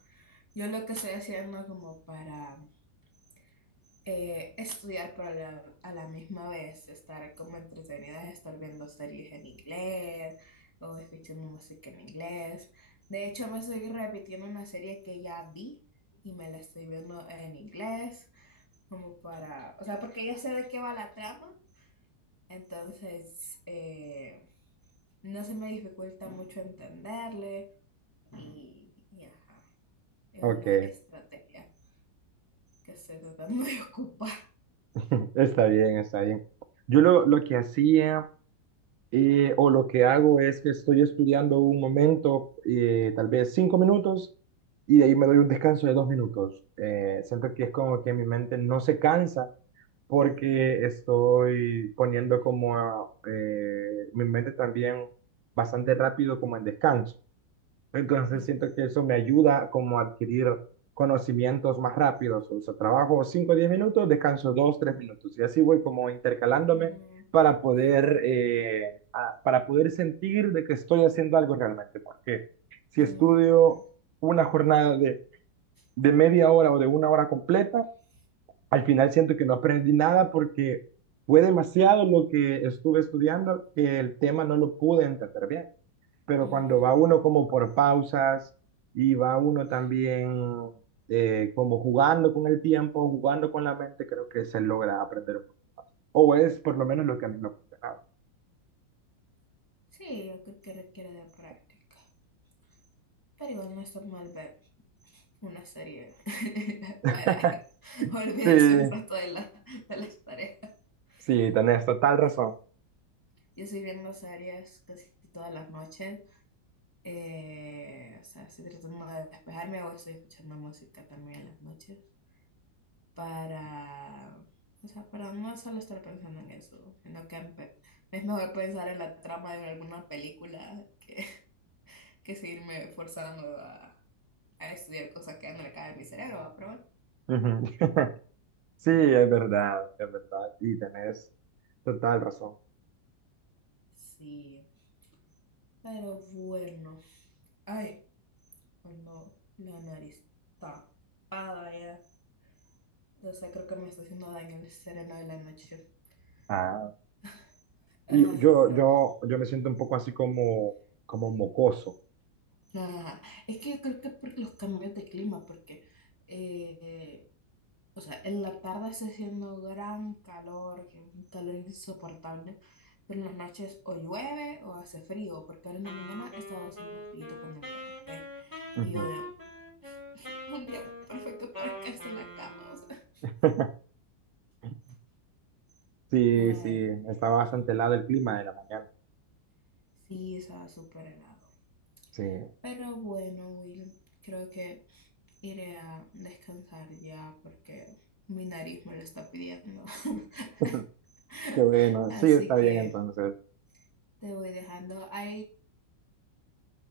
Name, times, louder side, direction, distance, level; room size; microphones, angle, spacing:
voice 1, 0.0-2.7 4.1-15.8 16.2-18.6 18.9-21.8 22.5-24.5 25.2-27.7 28.3-29.6 30.3-31.2 31.5-31.7 32.9-34.5 58.3-58.8 66.7-67.3 73.0-73.8 86.4-87.2 100.0-102.1 103.4-104.5 105.0-110.7 111.1-111.3 113.6-115.1 115.3-116.4 117.0-122.0 123.2-124.4 124.8-131.4 131.9-134.0 134.6-136.8 144.0-144.7 145.8-147.2 147.7-148.0 148.8-149.3 149.6-150.2 150.6-150.8 151.3-152.0 153.2-155.8 157.2-157.5 158.1-158.8 162.7-167.2 168.0-177.8 178.1-179.3 179.8-183.2 186.4-186.8 190.1-191.5 192.2-194.0 194.2-195.1 195.4-198.0 198.3-200.8 201.3-202.9 204.2-205.4, equal, 15° left, 0.9 m, -40 dB
voice 2, 30.4-30.9 34.9-36.4 36.9-38.3 39.1-44.3 44.9-46.5 46.8-49.5 50.1-55.1 55.6-57.0 57.9-60.6 61.0-66.9 67.3-71.8 72.3-72.4 72.9-73.8 74.2-75.2 76.0-77.9 78.7-80.8 81.3-85.7 86.3-88.4 88.9-90.7 91.1-95.4 96.1-97.5 97.8-98.0 107.0-107.5 108.0-108.1 108.5-108.9 111.3-112.5 137.3-138.1 138.8-141.1 141.9-142.5 156.5-156.9 158.1-160.7 161.1-161.8 178.8-179.1 183.4-183.7 186.1-188.8 192.2-192.5 200.7-200.8 201.6-203.3, right 10 dB, 85° right, 1.6 m, -24 dB
Wind instrument woodwind instrument, 175.8-183.0, equal, 10° right, 3.1 m, -43 dB
5.4 x 5.0 x 5.8 m
omnidirectional pair, 2.1 m